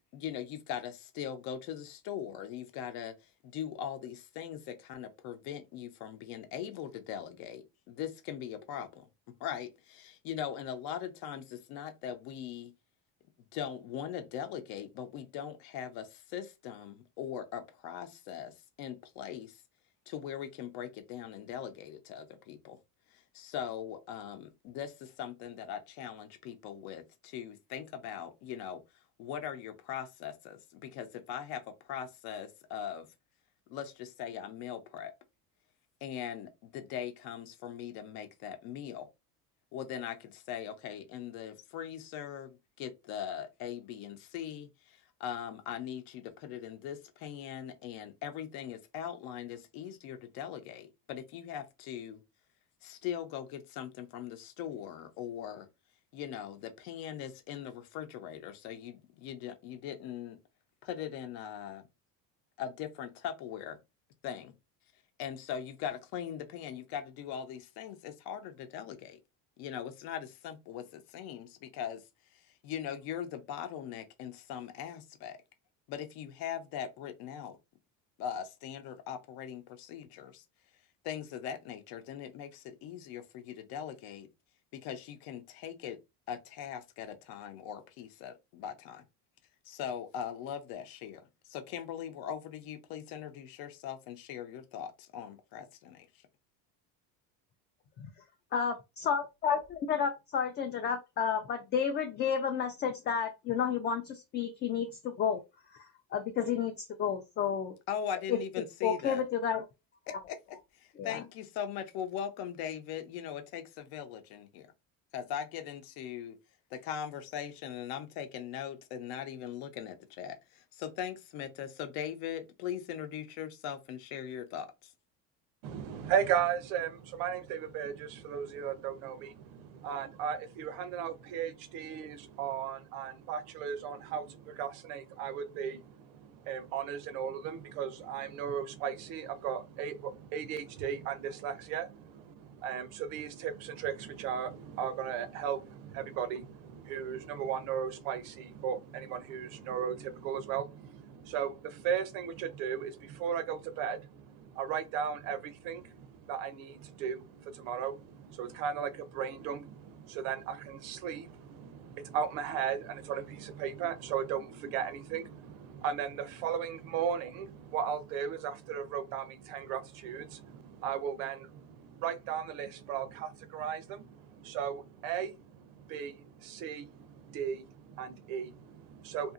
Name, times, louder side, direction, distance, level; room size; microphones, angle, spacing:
voice 1, 0.0-9.1 9.4-12.7 13.5-19.6 20.1-22.8 23.1-28.8 29.2-33.1 33.7-35.1 36.0-39.1 39.7-52.2 52.8-55.7 56.1-60.4 60.8-61.9 62.6-63.8 64.2-64.5 65.2-69.2 69.6-72.0 72.3-75.4 75.9-77.6 78.2-80.4 81.0-84.3 84.7-86.0 86.3-89.0 89.6-91.2 91.5-96.1 107.9-109.2 110.1-114.7 115.1-116.4 116.7-124.9, left 9 dB, 70° left, 0.8 m, -40 dB
voice 2, 98.5-105.4 106.1-106.7 107.0-107.8 108.3-108.4 108.8-109.7 111.0-111.2, left 7 dB, 30° left, 0.3 m, -31 dB
voice 3, 125.6-179.3, right 8 dB, 90° right, 0.7 m, -36 dB
2.7 x 2.6 x 2.4 m
cardioid pair, 140°, 38 cm